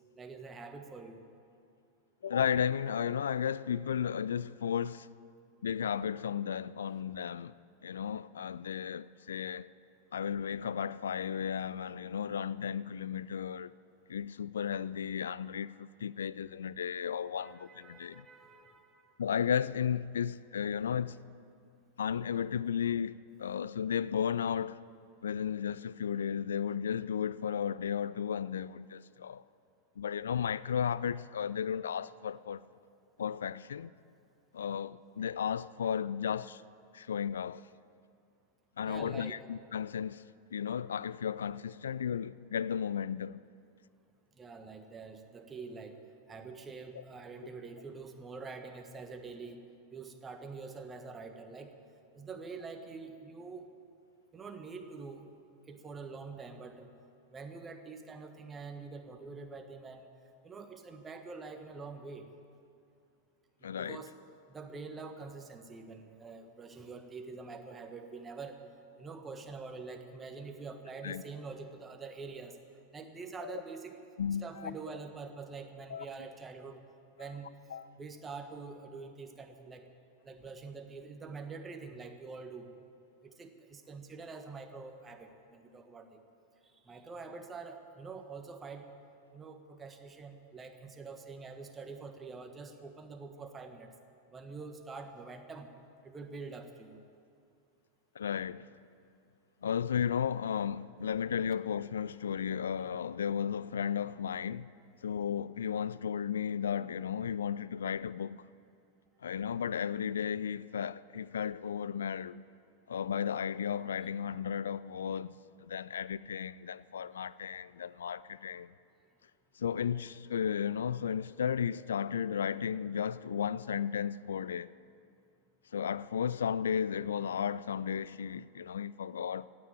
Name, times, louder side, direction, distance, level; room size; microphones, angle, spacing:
voice 1, 0.1-1.2 17.4-19.0 38.8-39.4 44.4-46.0 46.3-49.6 49.9-51.7 52.1-53.7 54.3-55.3 55.7-56.9 57.3-60.1 60.4-62.3 63.6-64.1 64.5-68.6 69.0-72.6 72.9-73.9 74.4-76.8 77.1-77.5 78.0-79.9 80.2-82.7 83.2-86.2 86.8-88.9 89.3-93.9 94.3-95.7 96.0-97.0, right 4 dB, 20° right, 1.4 m, -45 dB
voice 2, 2.2-5.1 5.6-7.5 7.8-9.7 10.1-13.8 14.1-18.2 19.2-21.2 22.0-24.8 25.2-29.4 30.0-32.6 33.2-33.9 34.5-36.6 36.9-37.7 38.8-40.2 40.5-43.4 47.0-47.1 63.6-64.0 71.0-71.2 73.4-73.6 74.2-74.7 75.9-76.0 77.7-77.9 98.2-98.7 99.6-104.7 105.0-108.4 109.2-112.4 112.9-118.7 119.6-124.7 125.7-129.5, left 8 dB, 65° left, 0.3 m, -34 dB
16.0 x 9.8 x 8.7 m
figure-of-eight pair, 90°, 0 cm